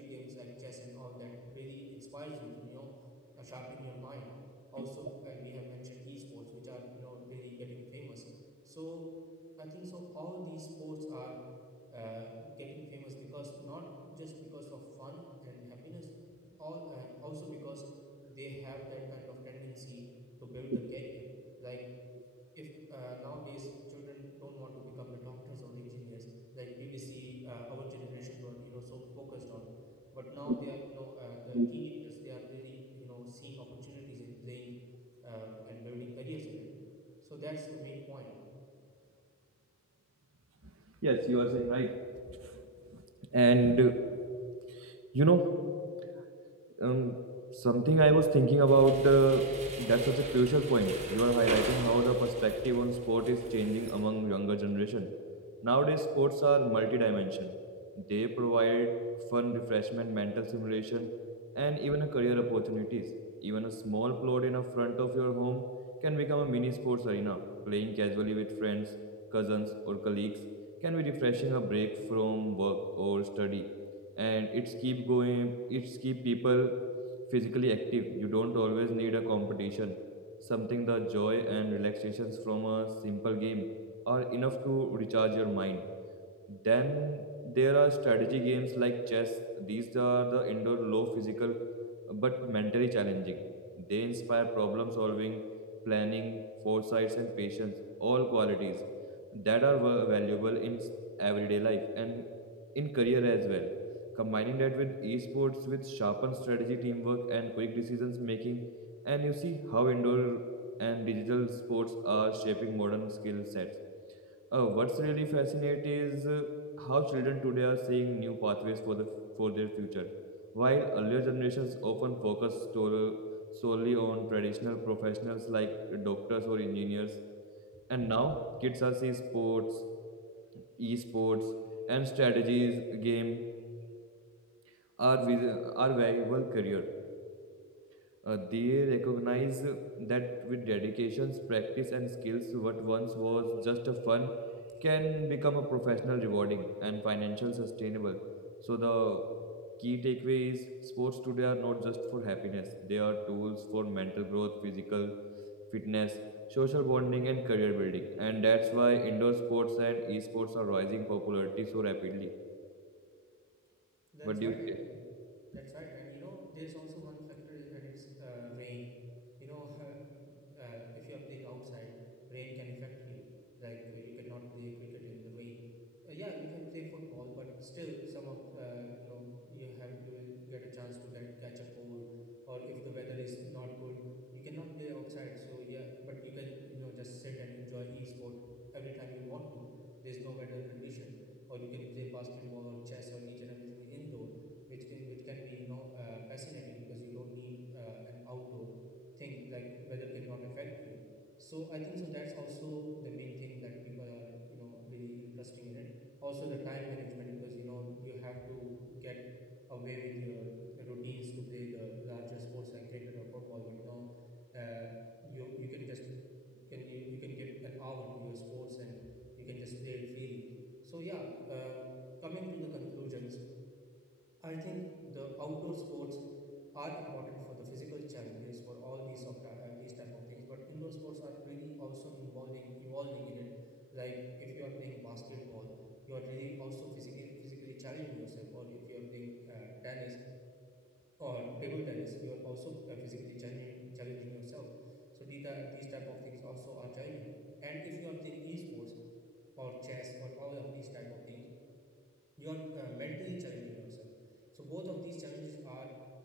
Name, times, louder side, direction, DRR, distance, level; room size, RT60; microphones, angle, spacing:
voice 1, 0.0-2.9 3.3-4.3 4.7-8.2 8.6-9.0 9.6-11.4 11.9-16.1 16.6-17.8 18.3-20.0 20.4-21.2 21.6-21.8 22.6-26.3 26.5-29.7 30.1-34.7 35.2-36.6 37.3-38.3 127.7-127.8 164.1-165.0 165.5-168.8 169.4-171.9 172.3-173.2 173.6-175.6 176.0-182.0 182.5-184.0 184.3-188.3 188.7-189.6 190.0-191.1 191.5-194.3 194.7-198.7 199.2-201.0 201.4-205.8 206.2-209.2 209.7-214.0 214.5-214.9 215.2-216.0 216.5-219.0 219.4-220.4 220.8-221.8 222.2-223.4 224.4-226.2 226.7-233.5 233.9-235.7 236.1-240.2 241.2-244.7 245.2-247.3 247.6-248.9 249.6-251.5 252.4-254.1 254.5-255.9, equal, 15° right, 0 dB, 6.9 m, -46 dB
voice 2, 41.0-42.0 42.4-42.6 43.3-44.0 44.7-45.5 46.8-47.2 47.5-55.1 55.6-57.5 58.0-58.9 59.3-61.1 61.5-63.1 63.4-65.6 66.0-68.9 69.3-70.4 70.8-73.7 74.2-76.8 77.3-80.0 80.5-83.7 84.1-85.8 86.5-91.6 92.1-93.4 93.8-95.4 95.9-97.7 98.0-98.8 99.3-100.9 101.2-102.2 102.7-103.7 104.2-108.6 109.0-110.4 110.8-113.7 114.5-119.1 119.4-120.1 120.5-123.2 123.6-127.2 127.9-129.8 130.8-131.5 131.9-133.4 135.0-136.9 138.2-144.3 144.8-148.2 148.6-149.2 149.8-155.1 155.7-156.2 156.5-162.3 164.2-164.8, right 2 dB, 75° right, 9 dB, 1.4 m, -30 dB
sound 1, 48.7-54.0, right 3 dB, 35° right, 4.2 m, -41 dB
29.0 x 27.5 x 7.1 m, 2.4 s
head